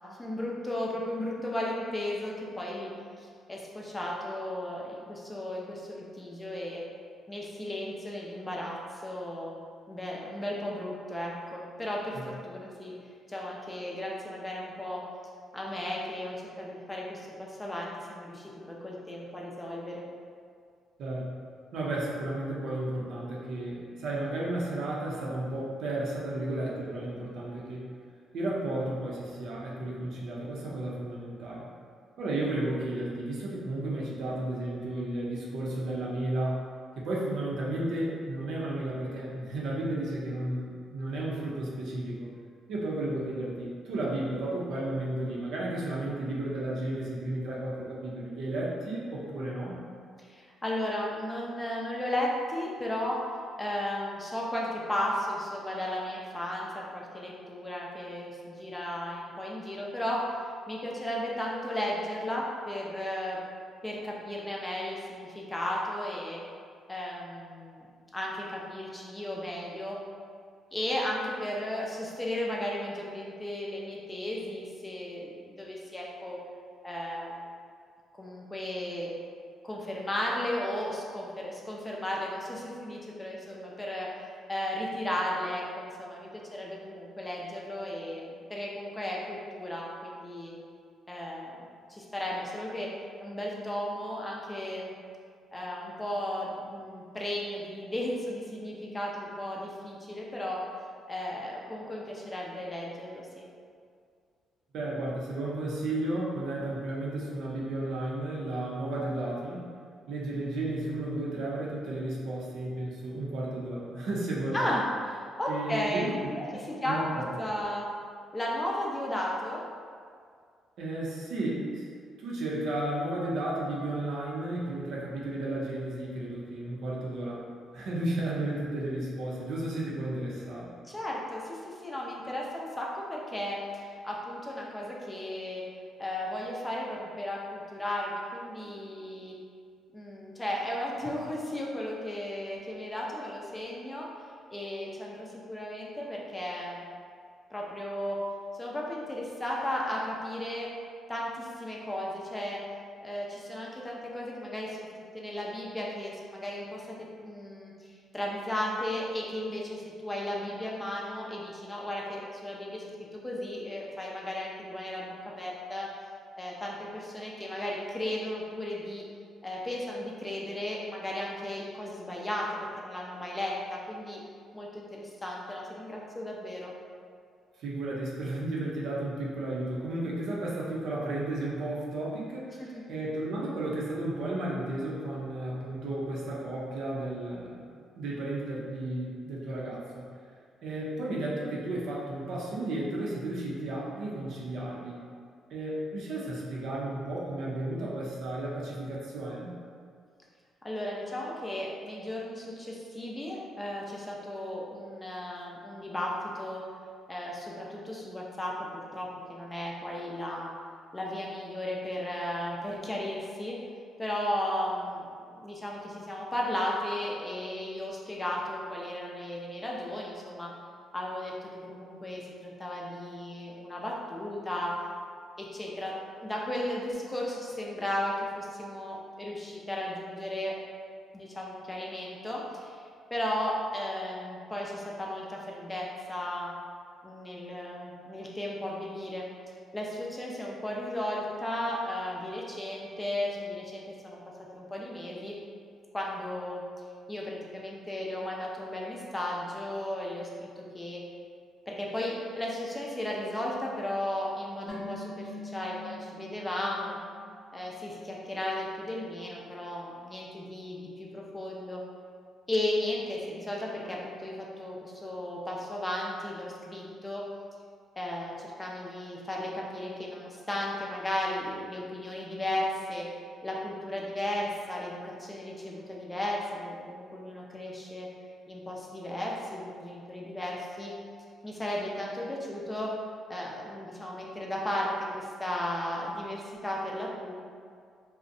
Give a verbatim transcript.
Un brutto proprio un brutto malinteso che poi è sfociato in questo in questo litigio e nel silenzio, nell'imbarazzo, beh, un bel po' brutto, ecco. Però per fortuna sì, diciamo anche grazie magari un po' a me che ho cercato di fare questo passo avanti, siamo riusciti poi col tempo a risolvere. Certo. No beh, sicuramente poi l'importante è che sai, magari una serata è stata un po' "persa" tra virgolette, però l'importante è che il rapporto poi si sia, ecco, riconciliato. Questa è una cosa fondamentale. Ora io volevo chiederti, visto che comunque mi hai citato ad esempio il discorso della mela, che poi fondamentalmente non è una mela perché la Bibbia dice che non non è un frutto specifico. Io poi volevo chiederti, tu la Bibbia dopo quel momento lì, magari anche solamente il libro della Genesi, i primi tre, quattro capitoli, li hai letti oppure no? Allora, non non li ho letti, però, ehm, so qualche passo, insomma, dalla mia infanzia, qualche lettura che si gira un po' in giro, però mi piacerebbe tanto leggerla per per capirne meglio il significato e, ehm, anche capirci io meglio e anche per sostenere magari maggiormente le mie tesi se dovessi, ecco, ehm, comunque confermarle o sconfer sconfermarle, non so se si dice, però insomma per, ehm, ritirarle, ecco, insomma mi piacerebbe comunque leggerlo, ehm, perché comunque è cultura, quindi, ehm, ci starebbe. Solo che è un bel tomo anche, ehm, un po', mhmm, pregno di denso di significato, un po' difficile, però, ehm, comunque mi piacerebbe leggerlo, sì. Beh, guarda, se vuoi un consiglio, puoi andare tranquillamente su una Bibbia online, la Nuova Diodati, leggere Genesi uno, due, tre, avrai tutte le risposte in penso un quarto d'ora, se vorrai. Ah, E okay. niente, Come si chiama niente. questa La Nuova Diodato? Ehm, sì, s tu cerca La Nuova Diodati, Bibbia online, i primi tre capitoli della Genesi, credo che in un quarto d'ora riuscirai ad avere tutte le risposte, giusto se ti può interessare. Certo, sì, sì, sì, no, mi interessa un sacco perché appunto è una cosa che, ehm, voglio fare proprio per acculturarmi, quindi, mhmm, cioè è un ottimo consiglio quello che che mi hai dato, me lo segno e ci andrò sicuramente perché proprio sono proprio interessata a capire tantissime cose, cioè, ehm, ci sono anche tante cose che magari son scritte nella Bibbia che son magari un po' state, mhmm, travisate e che invece se tu hai la Bibbia in mano e dici: "No, guarda che sulla Bibbia c'è scritto così", ehm, fai magari anche rimanere a bocca aperta, ehm, tante persone che magari credono oppure di ehm, pensano di credere magari anche in cose sbagliate perché non l'hanno mai letta, quindi molto interessante. No, ti ringrazio davvero. Figurati, spero di averti dato un piccolo aiuto. Comunque, chiusa questa piccola parentesi un po' off topic, e tornando a quello che è stato un po' il malinteso con eh, appunto questa coppia del dei parenti del di del tuo ragazzo, ehm, poi mi hai detto che tu hai fatto un passo indietro e siete riusciti a riconciliarvi. Ehm, riusciresti a spiegarmi un po' come è avvenuta questa riappacificazione? Allora, diciamo che nei giorni successivi, ehm, c'è stato un un dibattito, ehm, soprattutto su WhatsApp purtroppo, che non è poi la la via migliore per eh, per chiarirsi, però, mhmm, diciamo che ci siamo parlate e io ho spiegato quali erano le le mie ragioni, insomma, avevo detto che comunque si trattava di una battuta, eccetera. Da quel discorso sembrava che fossimo riuscite a raggiungere, diciamo, un chiarimento, però, ehm, poi c'è stata molta freddezza nel nel tempo a venire. La situazione si è un po' risolta, uhm, di recente, cioè di recente sono passati un po' di mesi, quando io praticamente le ho mandato un bel messaggio e le ho scritto che perché poi la situazione si era risolta, però in modo un po' superficiale, quando ci vedevamo, ehm, sì, si chiacchierava del più del meno, però niente di di più profondo. E niente, si è risolta perché appunto io ho fatto questo passo avanti, l'ho scritto, ehm, cercando di farle capire che nonostante magari le opinioni diverse, la cultura diversa, l'educazione ricevuta diversa, comunque ognuno cresce in posti diversi, con genitori diversi, mi sarebbe tanto piaciuto, ehm, diciamo mettere da parte questa diversità per l'appunto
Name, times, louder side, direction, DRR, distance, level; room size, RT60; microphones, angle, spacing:
voice 1, 0.2-2.9 3.2-6.8 7.3-9.6 9.9-12.9 13.3-15.0 15.5-20.1 50.2-53.2 53.6-63.4 63.8-66.4 66.9-67.9 68.1-70.0 70.7-76.4 76.8-77.5 78.2-79.1 79.6-90.5 91.1-91.6 91.9-92.9 93.2-94.9 95.5-100.6 101.1-103.5 114.5-116.1 116.3-116.5 116.8-117.1 117.4-117.9 118.3-119.6 130.8-135.6 136.0-139.3 139.9-144.1 144.5-146.8 147.5-148.2 148.6-150.7 151.1-152.6 153.0-154.9 155.1-165.9 166.4-169.0 169.4-174.2 174.5-176.7 182.6-182.7 200.6-206.6 207.1-210.5 210.9-213.6 214.0-220.5 220.9-224.8 225.4-230.5 231.1-236.5 237.0-239.3 239.7-244.2 244.5-245.3 245.9-246.6 247.1-251.0 251.7-256.9 257.5-261.8 262.5-267.2 268.0-273.1 273.4-278.1 278.5-280.9 281.4-282.9 283.3-287.4, left 1 dB, 15° left, -3 dB, 0.4 m, -35 dB
voice 2, 21.7-27.9 28.3-31.7 32.2-36.6 37.0-42.3 42.7-49.8 104.7-109.7 110.1-114.7 115.5-116.1 116.8-117.2 120.8-121.9 122.2-127.4 127.7-130.7 177.6-182.6 182.9-187.7 188.0-190.0 190.6-195.0 195.5-199.6, right 1 dB, 75° right, -4 dB, 0.5 m, -33 dB
sound 1, 254.7-258.0 258.2-258.3, left 1 dB, 65° left, 0.7 m, -44 dB
2.5 x 2.0 x 2.5 m, 2.1 s
cardioid pair, 90°, 0 cm